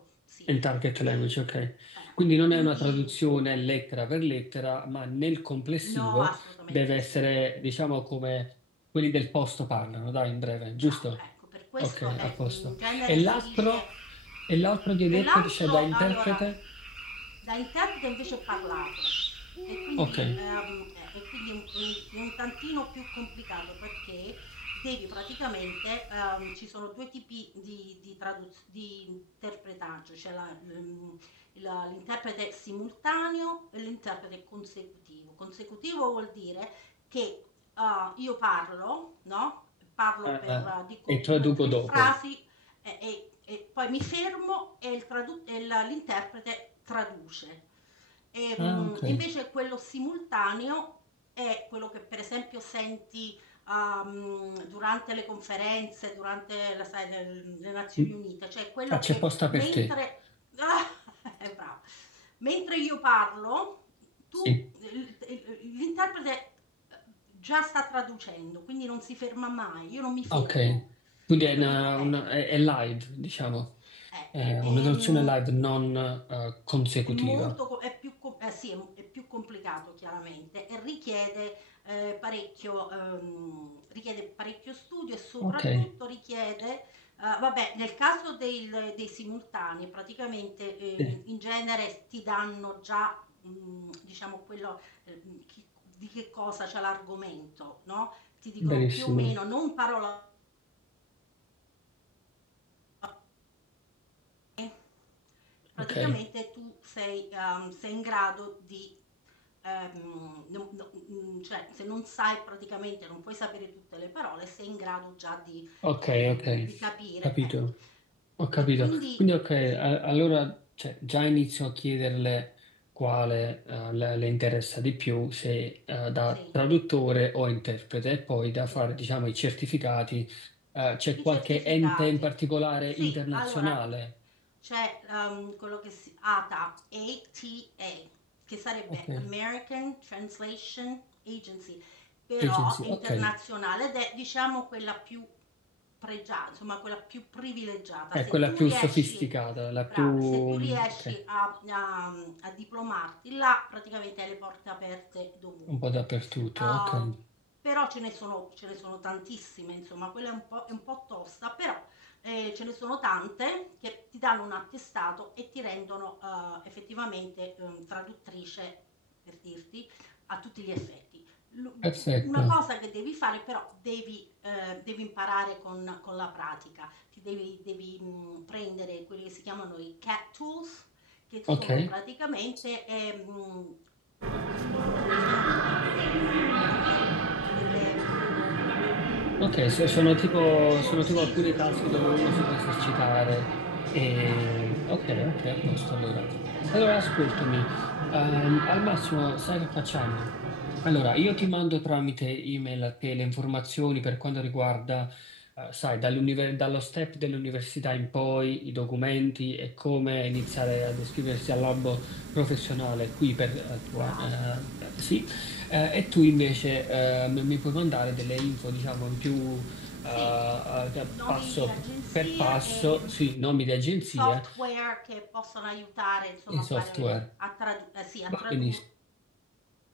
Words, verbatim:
In Sì, target language, okay. eh, Quindi non è una quindi traduzione lettera per lettera, ma nel no, complessivo deve assolutamente sì. essere, diciamo, come quelli del posto parlano, dai, in breve, Bravo, giusto? ecco, per questo Okay, a è in posto. E genere si dice l'altro? E l'altro che hai e detto, cioè da l'altro allora interprete? da interprete invece è parlato e quindi, Okay, ehm, eh, e quindi un, un- è un tantino più complicato perché devi praticamente, ehm, ci sono due tipi di, di, traduz- di interpretaggio, c'è la- ehm, il- l'interprete simultaneo e l'interprete consecutivo. Consecutivo vuol dire che eh, io parlo, no? Parlo per, eh, eh, e dico due o traduco tre dopo. frasi e, e- e poi mi fermo e il tradu- e la- l'interprete traduce. Ah, Ehm, okay. invece quello simultaneo è quello che per esempio senti um, durante le conferenze, durante la, sai, le, le Nazioni Mh. Unite, cioè Ah, quello c'è che posta per te. mentre, ah, è bravo, mentre io parlo, tu, Sì. il- il- l'interprete eh, già sta traducendo, quindi non si ferma mai, io non mi fermo. Okay. Quindi è Quindi una è, una è è live, diciamo. è- è- È una è, traduzione mm, live non, uhm, è consecutiva. molto, co- è più, co- eh sì, è, è più complicato chiaramente e richiede, eh, parecchio, ehm, richiede parecchio studio e Okay. soprattutto richiede, eh, vabbè, nel caso del- dei simultanei, praticamente ehm, Sì. in genere ti danno già, mh, diciamo, quello, ehm, chi- di che cosa c'è l'argomento, no? Ti dicono più o Benissimo. meno, non parola Okay. praticamente tu sei, ehm, sei in grado di, ehm, no- no- mm, cioè se non sai praticamente, non puoi sapere tutte le parole, sei in grado già di, Okay, ehm, okay. di capire. Eh. Capito. Ho E capito. Quindi quindi okay, sì, a allora, cioè, già inizio a chiederle quale, uhm, le le interessa di più, se, uhm, da sì, traduttore o interprete, e poi da sì. fare, diciamo, i certificati. Uhm, c'è I qualche ente in certificati. particolare Sì, allora internazionale? c'è ehm, quello che si A T A, A T A, che sarebbe Okay. American Translation Agency, però è Agency, okay. internazionale ed è diciamo quella più pregiata, insomma quella più privilegiata. È Se quella tu più riesci, sofisticata, la più brava, se tu mhmm, riesci okay, a, a- a diplomarti là, praticamente hai le porte aperte un po' dovunque. dappertutto, okay. Uh, però ce ne sono, ce ne sono tantissime, insomma, quella è un po', è un po' tosta, però eh, ce ne sono tante che ti danno un attestato e ti rendono eh, effettivamente ehm, traduttrice, per dirti, a tutti gli effetti. Lu- Una Perfetto. cosa che devi fare però devi, eh, devi imparare con, con la pratica, ti devi, devi mh, prendere quelli che si chiamano i cat tools, che sono Okay. praticamente ehm, sono delle, Okay, so sono tipo sono tipo sì, alcuni sì, tasti dove uno si può esercitare. bravo, E okay, okay, a posto allora. Allora ascoltami, ehm, al massimo sai che facciamo? Allora, io ti mando tramite email a te le informazioni per quanto riguarda, ehm, sai, dall'univer dallo step dell'università in poi, i documenti e come iniziare ad iscriversi all'albo professionale qui per eh, tua bravo. ehm, sì. Eh, e tu invece eh, m- mi puoi mandare delle info, diciamo, in più Sì, eh, eh, nomi di passo per agenzie passo, e sì, nomi di agenzie software che possono aiutare, e insomma, a fare, software. a, tradu- eh sì, a Va benissimo. tradurre.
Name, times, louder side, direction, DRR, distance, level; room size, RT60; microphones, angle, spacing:
voice 1, 0.5-6.3 6.7-8.4 8.9-11.2 11.8-13.8 14.5-16.5 20.0-20.4 40.2-40.7 41.1-42.1 48.6-49.2 58.0-58.1 58.9-59.9 64.4-64.6 70.3-70.8 71.3-77.5 85.4-85.8 91.0-91.1 98.6-99.3 105.9-106.1 115.8-116.8 117.4-117.7 118.4-122.7 123.0-130.5 130.7-134.1 139.1-139.3 142.4-143.3 148.1-150.8 155.7-157.1 171.8-172.5 181.5-181.9 189.4-193.5 193.9-196.3 196.7-200.3 200.8-221.7 222.1-224.4 226.5-227.2 228.3-228.8, left 2 dB, 30° left, 7 dB, 1.1 m, -28 dB
voice 2, 2.5-3.1 5.8-6.8 7.1-7.2 10.8-13.8 15.1-16.4 17.4-19.2 19.7-37.3 37.8-39.5 40.0-43.2 43.5-46.6 46.9-47.6 47.9-50.8 51.4-59.2 59.5-60.1 60.5-61.0 61.4-63.7 64.3-64.5 64.8-66.4 66.9-67.0 67.3-70.8 71.7-72.1 74.1-74.3 74.6-75.3 77.0-78.9 79.1-93.1 93.4-100.3 104.6-104.8 105.7-108.9 109.6-117.5 118.8-119.2 126.3-126.5 128.7-128.8 131.2-132.3 133.0-133.7 134.6-138.0 138.5-141.0 141.3-145.3 146.0-148.2 148.5-149.3 149.9-156.0 156.6-157.1 157.6-165.3 165.5-168.7 169.3-170.1 170.4-171.0 171.5-183.7 184.8-189.4 190.8-191.9 194.2-194.4 210.3-210.5 214.0-214.4 220.0-220.4 221.1-223.1 224.2-227.0 227.4-228.8, left 2 dB, 80° left, 3 dB, 4.2 m, -34 dB
sound 1, 12.1-26.6, right 1 dB, 5° right, 1.2 m, -41 dB
sound 2, 184.2-201.5, right 3 dB, 75° right, 1.4 m, -29 dB
sound 3, 210.3-223.3, right 3 dB, 55° right, 0.8 m, -41 dB
13.5 x 6.1 x 8.2 m, 0.37 s
head